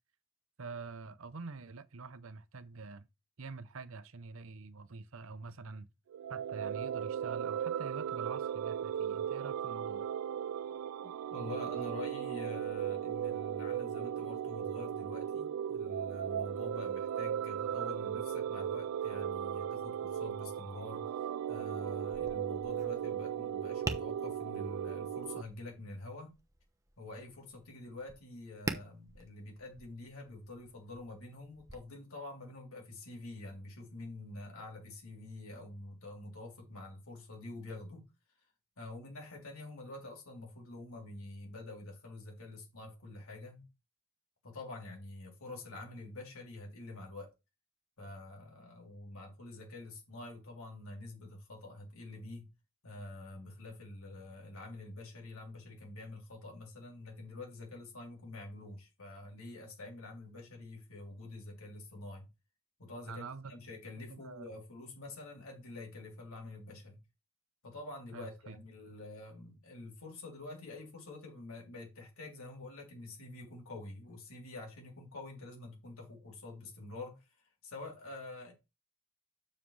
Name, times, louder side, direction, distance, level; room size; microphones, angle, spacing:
voice 1, 0.6-3.1 3.4-5.9 6.3-10.1 63.1-63.6 64.1-64.5 68.1-68.6, right 4 dB, 65° right, 0.7 m, -46 dB
sound 1, 6.1-25.4, right 9 dB, 85° right, 0.3 m, -37 dB
voice 2, 11.0-21.1 21.5-26.4 27.0-38.1 38.8-43.7 44.4-47.3 48.0-52.5 52.8-62.3 62.8-67.0 67.6-77.2 77.6-78.5, left 2 dB, 70° left, 3.2 m, -47 dB
Tap, 22.1-31.7, right 2 dB, 15° right, 0.9 m, -46 dB
7.3 x 7.3 x 3.2 m
head